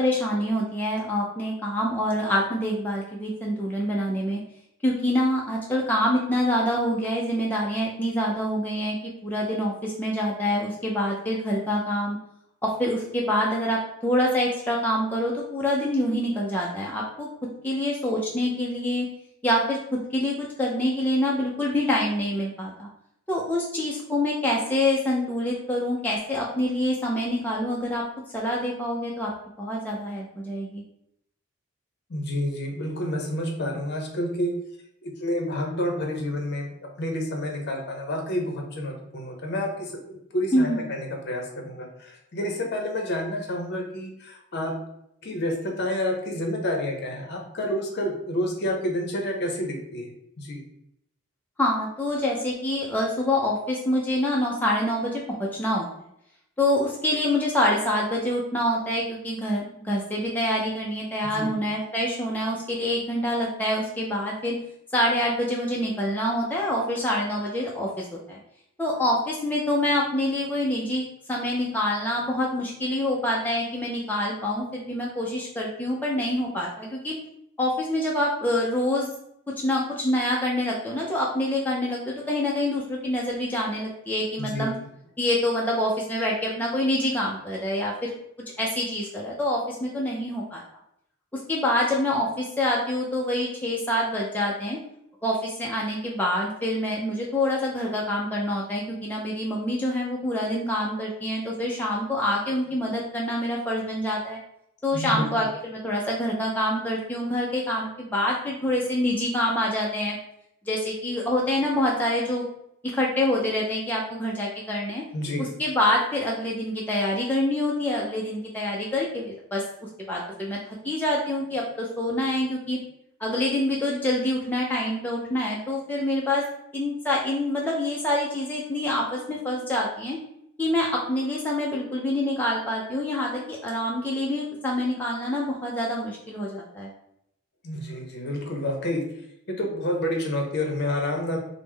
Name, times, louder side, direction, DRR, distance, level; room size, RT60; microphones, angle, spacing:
voice 1, 0.0-4.4 4.8-12.2 12.6-17.3 17.6-19.1 19.4-22.9 23.3-28.0 28.3-29.3 29.6-30.8 40.5-40.9 51.6-55.9 56.6-64.6 64.9-68.4 68.8-71.0 71.3-77.2 77.6-79.1 79.6-84.7 85.2-88.1 88.6-90.6 91.3-94.8 95.2-104.4 104.8-110.2 110.7-112.4 112.9-115.0 115.4-119.6 120.1-122.8 123.2-126.4 126.7-130.2 130.6-136.9, left 1 dB, 10° left, -3 dB, 0.3 m, -26 dB
voice 2, 32.1-34.5 35.0-36.7 37.0-44.8 45.2-50.1 50.4-50.6 61.3-61.5 84.5-84.7 104.9-105.3 115.1-115.4 137.6-139.0 139.5-141.4, left 1 dB, 50° left, 2 dB, 0.6 m, -29 dB
3.4 x 2.0 x 3.2 m, 0.75 s
head